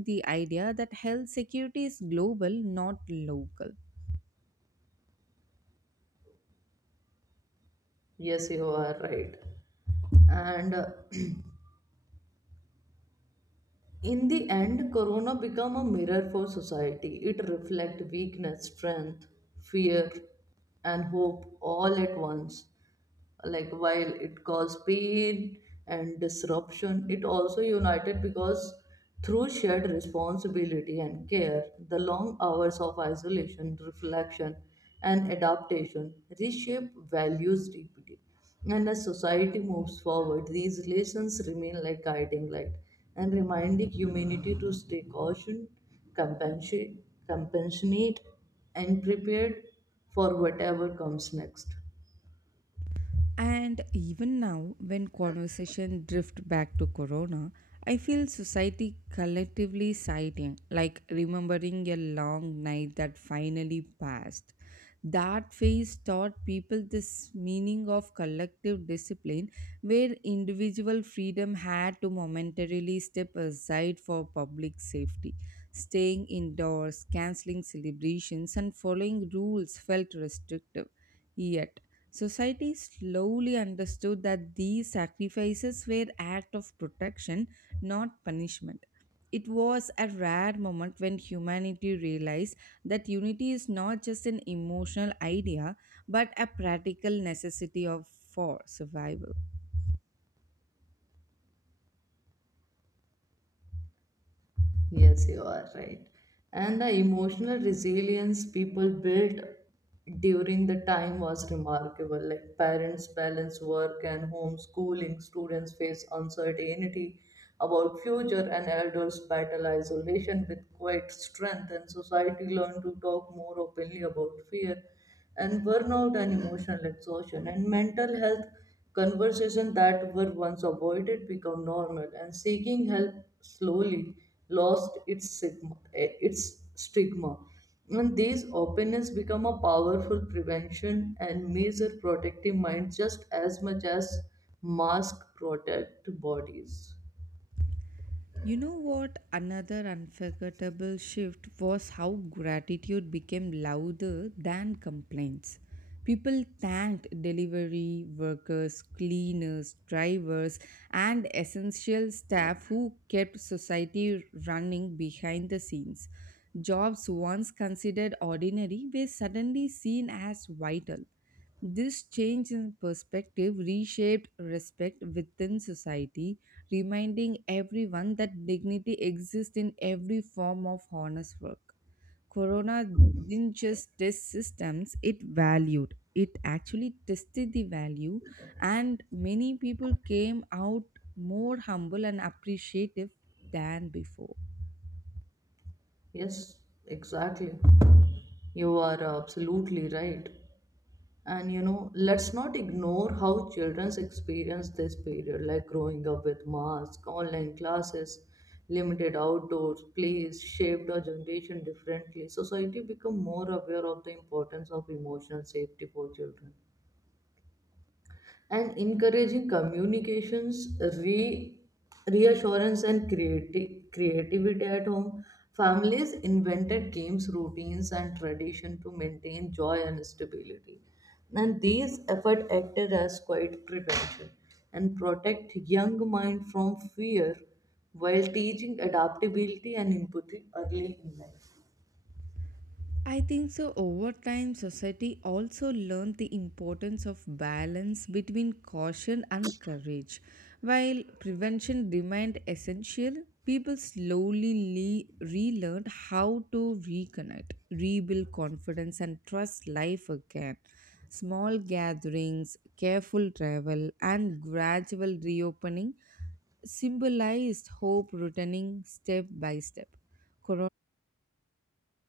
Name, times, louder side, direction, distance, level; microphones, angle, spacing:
voice 1, 0.0-3.8 53.1-57.5 57.9-64.4 64.6-80.9 81.4-81.7 82.1-87.5 87.8-88.8 89.3-98.0 98.4-99.3 148.4-155.6 156.1-171.0 171.6-181.5 182.3-185.9 186.1-190.9 191.2-193.1 193.5-194.3 243.0-257.4 257.7-265.9 266.6-269.8 270.4-270.7, right 2 dB, 40° right, 1.4 m, -32 dB
voice 2, 8.2-9.5 9.9-11.4 14.0-19.3 19.7-20.3 20.8-22.6 23.4-25.6 25.9-28.8 29.2-34.6 35.0-38.2 38.6-42.8 43.2-45.7 46.2-47.0 47.3-48.2 48.7-49.6 50.2-51.6 104.6-106.1 106.5-109.6 110.1-124.8 125.4-128.6 128.9-134.2 134.5-137.5 137.9-144.2 144.6-146.8 148.4-148.5 183.0-183.2 188.2-188.5 196.1-196.5 196.9-198.3 198.6-200.4 201.3-208.2 208.7-216.5 218.2-221.6 222.1-230.8 231.3-234.3 234.7-237.5 237.9-241.3 249.4-249.5, right 1 dB, 15° right, 1.8 m, -29 dB
head